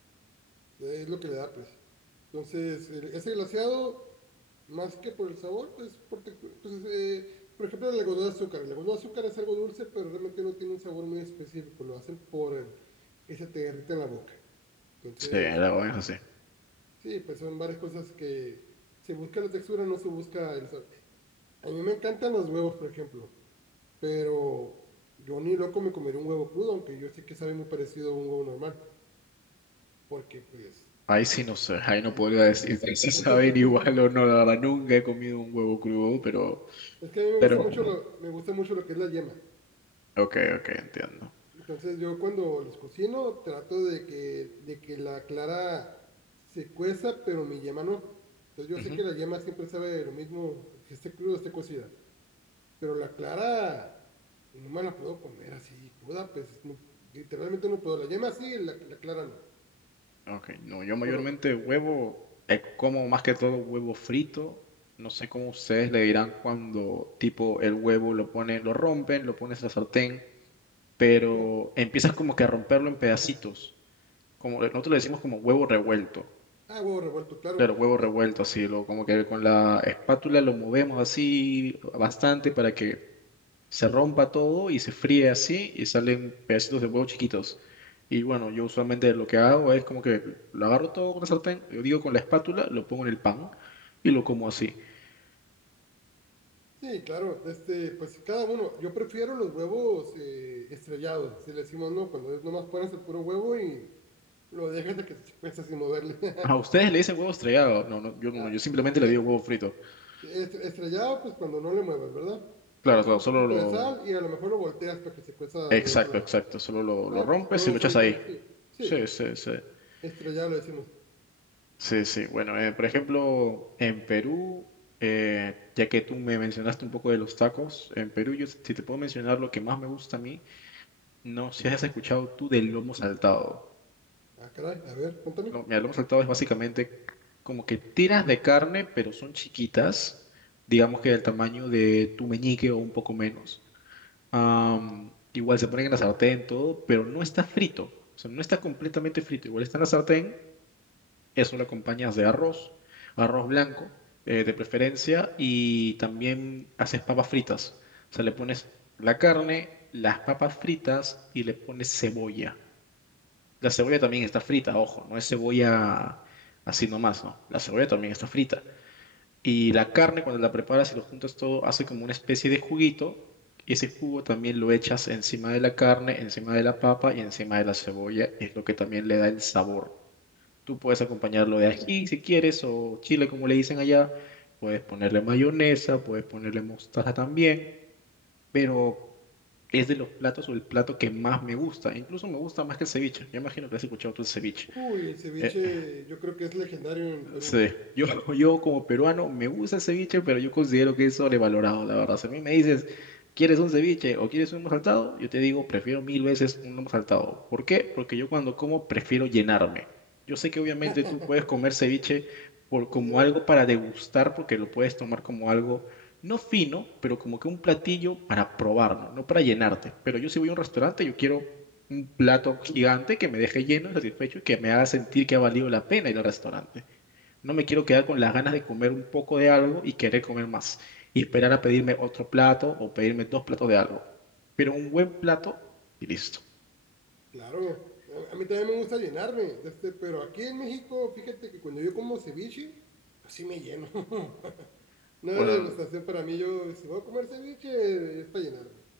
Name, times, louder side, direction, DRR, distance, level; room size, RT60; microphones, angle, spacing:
voice 1, 0.8-1.7 2.3-4.0 4.7-7.3 7.6-12.7 13.3-14.4 15.0-15.5 17.0-18.6 19.1-20.8 21.6-23.3 24.0-24.7 25.2-28.7 30.1-30.7 32.1-32.2 33.1-33.9 37.0-39.3 41.5-45.9 46.5-48.1 48.6-51.9 52.8-53.9 54.5-56.8 57.1-59.4 61.1-61.3 71.3-71.5 76.7-77.6 78.0-78.1 96.8-103.9 104.5-105.2 105.4-106.5 108.3-108.5 108.8-109.1 110.2-112.4 112.9-115.0 115.4-116.3 117.1-117.3 117.5-118.4 118.8-119.0 120.0-120.9 134.4-135.6 194.8-197.6 210.8-211.4 212.9-213.3 237.3-237.8 238.1-242.7 243.2-244.5 245.2-248.8, right 1 dB, 30° right, 6 dB, 2.2 m, -33 dB
voice 2, 15.2-16.2 31.1-36.9 37.4-37.6 40.2-41.1 48.8-49.0 60.3-62.1 62.5-64.5 65.0-70.2 71.0-73.7 74.4-76.2 77.6-83.0 83.7-87.5 87.8-93.7 94.0-94.7 106.4-110.3 112.8-113.9 115.7-118.1 118.9-119.6 121.8-124.6 125.0-130.8 131.2-133.6 135.5-136.8 137.5-140.1 140.7-143.6 143.9-144.0 144.3-145.1 145.3-147.9 148.2-150.3 151.4-152.7 152.9-153.9 154.3-157.7 158.1-158.6 159.0-159.7 159.9-162.5 163.6-166.1 166.7-168.6 169.4-173.1 173.7-178.5 178.8-179.8 180.7-184.1 184.6-187.7 188.5-188.9 189.7-194.6 195.4-195.7 197.3-209.8 210.3-215.8 216.2-219.8 220.0-221.4 221.9-226.6 227.4-234.0 234.6-235.5 236.0-236.3 245.4-245.7, left 3 dB, 45° left, 10 dB, 1.2 m, -25 dB
28.5 x 27.0 x 7.2 m, 0.82 s
head